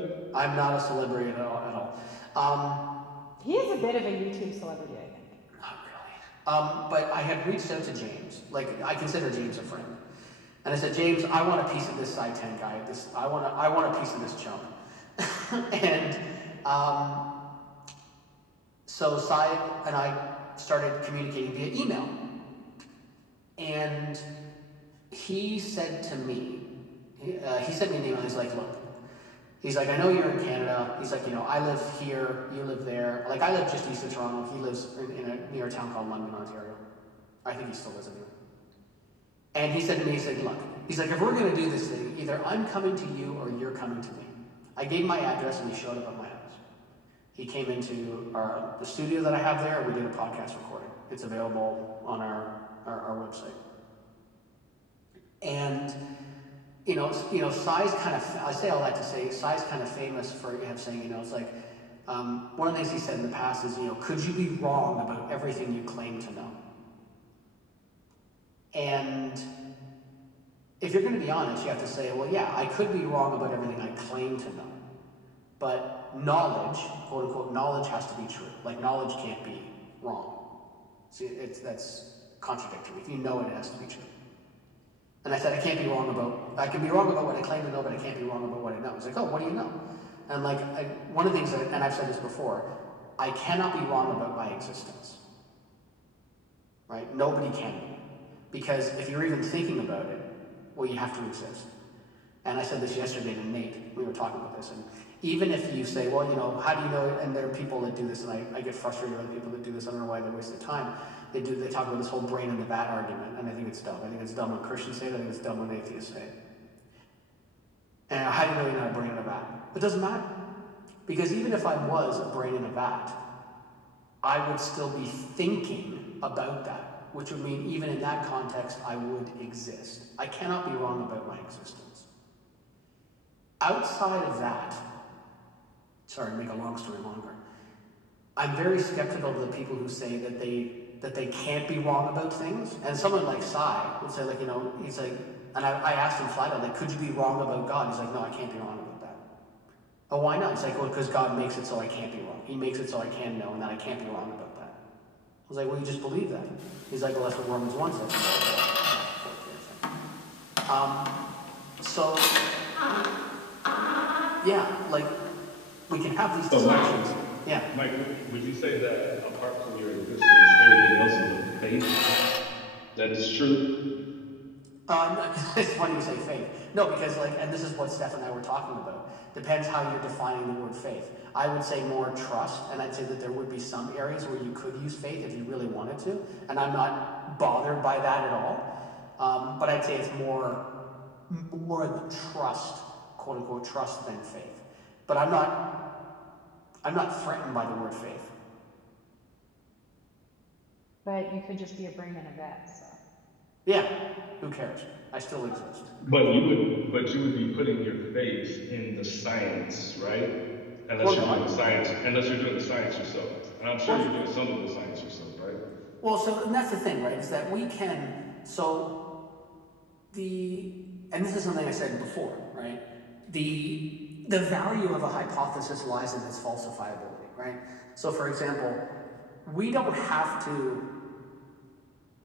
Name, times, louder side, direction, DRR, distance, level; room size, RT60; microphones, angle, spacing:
voice 1, 0.3-2.8 5.5-17.2 18.9-20.2 20.6-22.1 23.6-24.3 25.1-26.6 27.2-28.7 29.1-29.4 29.6-36.8 37.4-38.3 39.5-40.6 40.9-44.3 44.8-46.4 47.4-52.5 52.8-53.5 55.4-56.3 56.9-61.8 62.1-66.5 68.7-69.5 70.8-74.8 75.6-75.8 76.1-79.7 80.0-80.3 81.1-82.0 82.4-84.1 85.2-92.7 93.2-95.2 96.9-97.9 98.5-100.2 100.8-101.6 102.4-103.7 104.0-116.3 118.1-119.4 119.7-120.3 121.1-123.0 124.2-126.9 127.1-131.9 133.6-134.8 136.1-137.3 138.4-140.7 141.0-145.2 145.5-149.2 150.1-154.7 155.5-156.5 156.9-159.8 160.7-161.1 161.8-162.3 164.4-165.1 165.9-167.0 167.5-167.7 174.9-186.9 187.3-188.9 189.2-190.6 191.3-192.8 193.2-195.5 196.8-198.2 203.7-203.9 204.4-204.8 205.1-205.7 211.0-211.4 213.9-214.1 216.0-218.1 218.5-218.9 220.1-220.7 221.1-222.8 223.3-223.8 224.2-228.9 229.5-230.8, right 1 dB, 15° right, -1 dB, 1.7 m, -31 dB
voice 2, 3.4-5.1 201.1-203.0, left 1 dB, 15° left, 2 dB, 0.8 m, -33 dB
Squeak, 157.3-157.4 157.8-159.2 159.5-160.1 160.6-163.4 163.6-165.5 165.9-166.1 166.6-167.2 169.3-169.5 170.2-172.4, left 3 dB, 75° left, 1.3 m, -23 dB
voice 3, 166.5-166.8 167.7-171.9 173.0-173.6 206.0-210.3 210.9-215.6, left 1 dB, 55° left, -2 dB, 3.0 m, -28 dB
20.0 x 16.0 x 4.0 m, 2.3 s
head